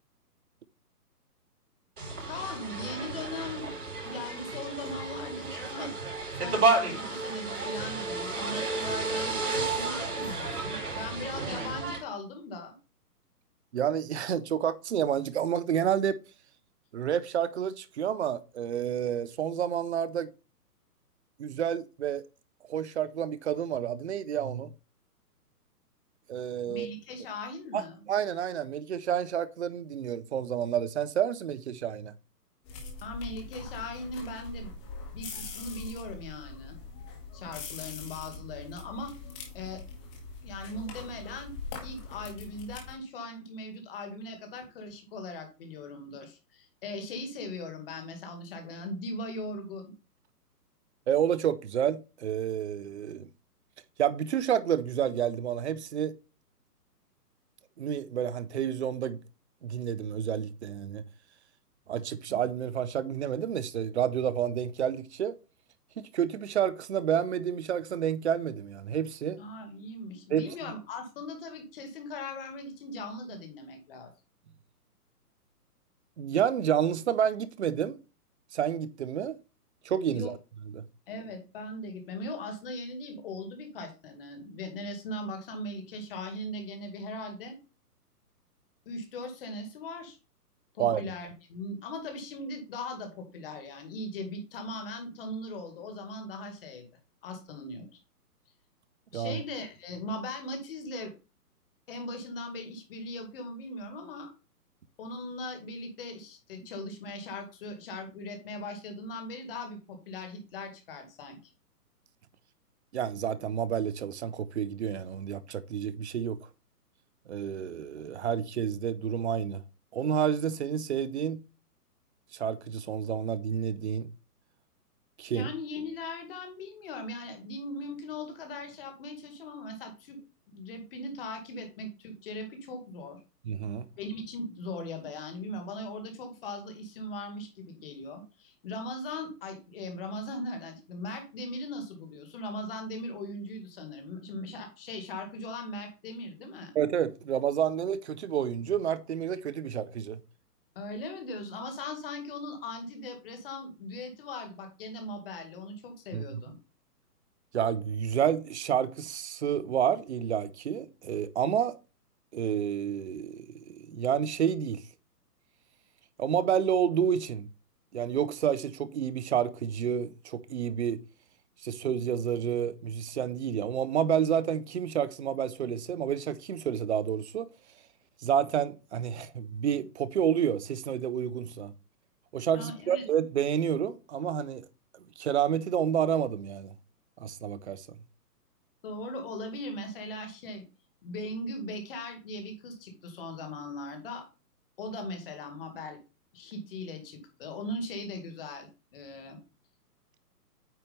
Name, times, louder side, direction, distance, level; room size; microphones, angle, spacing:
sound 1, 2.0-12.0, right 3 dB, 65° right, 4.8 m, -32 dB
voice 1, 2.2-5.9 6.3-12.7 26.7-28.0 33.0-34.7 35.1-36.8 37.3-39.1 39.5-39.8 40.4-41.6 41.8-49.9 69.4-74.1 80.1-80.3 81.1-87.6 88.9-90.2 90.7-96.8 97.2-97.9 99.1-101.1 101.9-104.3 105.0-111.4 125.3-130.2 130.5-133.2 134.0-146.8 150.8-156.6 182.5-183.1 188.8-190.6 191.0-194.3 194.8-196.0 196.3-199.4, left 1 dB, 35° left, 2.0 m, -39 dB
voice 2, 13.7-16.2 16.9-20.3 21.4-22.3 22.7-24.7 26.3-26.9 27.7-27.8 28.1-32.1 51.1-53.3 54.0-56.2 57.8-59.2 59.6-61.0 61.9-65.4 66.0-69.4 70.3-70.5 76.2-78.0 78.5-79.4 79.8-80.4 80.7-80.9 90.8-91.0 99.1-99.4 112.9-116.4 117.3-119.6 119.9-121.4 122.3-124.1 125.2-125.5 133.4-133.9 146.7-150.2 156.1-156.4 157.5-161.8 162.3-164.8 166.2-167.5 167.9-171.0 171.6-177.5 178.2-181.7 182.3-184.6 184.9-186.7 187.2-187.9, right 9 dB, 45° right, 0.6 m, -29 dB
sound 2, 32.7-42.9, left 4 dB, 20° left, 1.5 m, -42 dB
9.1 x 3.2 x 5.3 m
hypercardioid pair, 155°, 48 cm